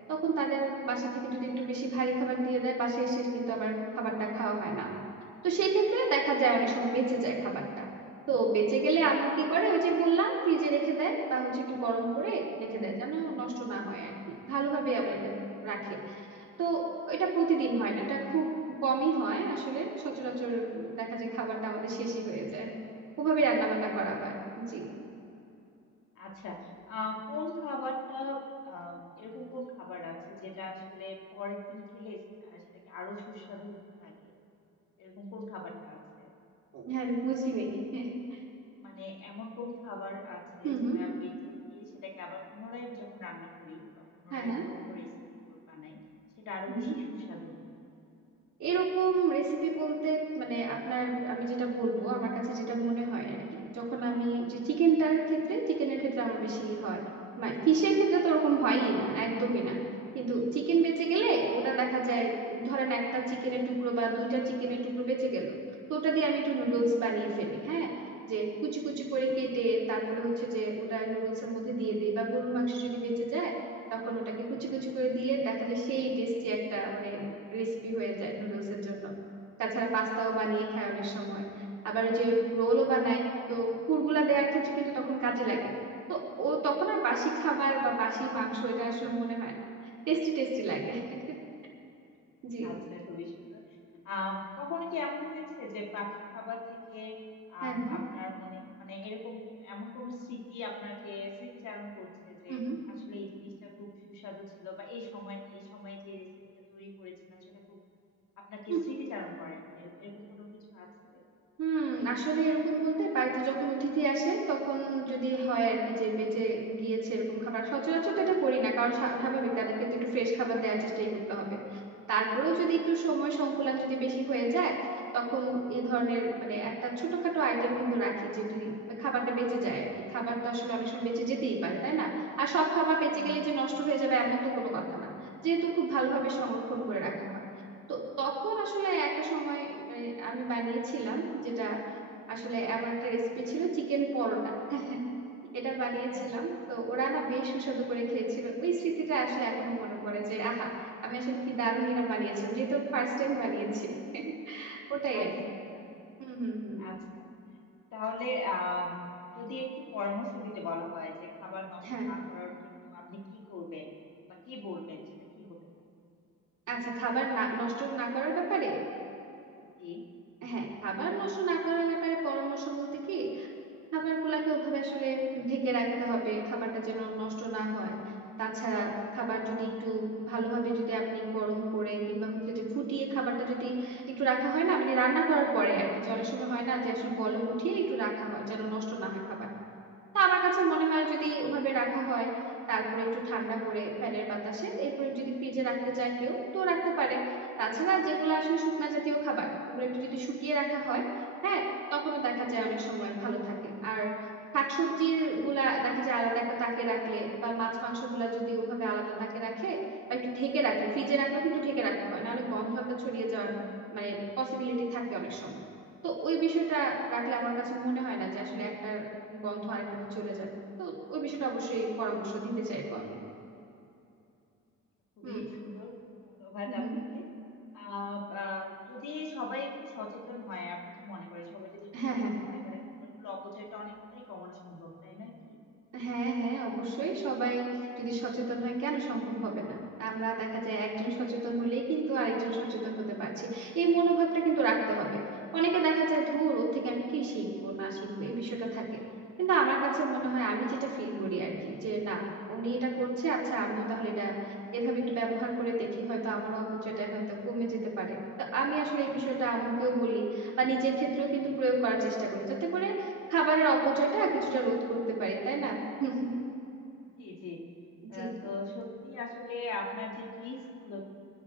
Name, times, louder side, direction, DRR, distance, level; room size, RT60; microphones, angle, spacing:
voice 1, 0.1-5.0 5.4-7.9 8.3-16.2 16.6-18.5 18.8-22.8 23.2-24.9 36.7-38.4 40.6-41.0 44.3-44.7 46.7-46.9 48.6-57.0 57.4-59.8 60.1-65.6 65.9-67.9 68.3-73.5 73.9-77.3 77.5-79.1 79.6-85.7 86.1-89.6 90.1-91.2 92.4-92.7 97.6-98.0 102.5-102.8 108.7-108.8 111.6-121.8 122.1-135.1 135.4-137.4 137.9-141.8 142.3-145.0 145.5-150.7 151.0-155.3 156.2-156.9 161.8-162.1 166.7-168.8 170.4-173.5 173.9-178.0 178.4-189.5 190.1-192.3 192.7-197.2 197.6-201.1 201.4-204.3 204.5-209.8 210.1-213.5 213.9-215.6 216.0-220.5 220.8-223.2 225.2-225.4 226.7-227.0 231.9-232.5 235.9-237.7 238.0-245.2 245.5-249.0 249.4-266.4 268.0-268.3, right 4 dB, 75° right, -4 dB, 3.9 m, -30 dB
voice 2, 1.2-1.6 12.6-13.0 24.3-24.4 26.2-34.3 35.0-36.3 38.8-43.9 44.1-45.1 45.5-46.0 46.4-47.5 54.1-54.3 92.6-93.6 94.0-97.1 97.5-106.3 106.7-107.8 108.4-111.2 133.0-133.4 146.1-146.3 146.7-146.8 155.1-155.8 156.8-157.3 157.9-159.0 159.3-163.9 164.3-165.0 165.3-165.6 169.8-170.0 213.3-213.8 225.2-226.0 226.3-227.3 227.7-232.1 232.4-235.6 267.0-267.6 268.1-271.0, left 2 dB, 80° left, 0 dB, 2.7 m, -40 dB
27.0 x 10.0 x 3.8 m, 2.6 s
cardioid pair, 90°, 30 cm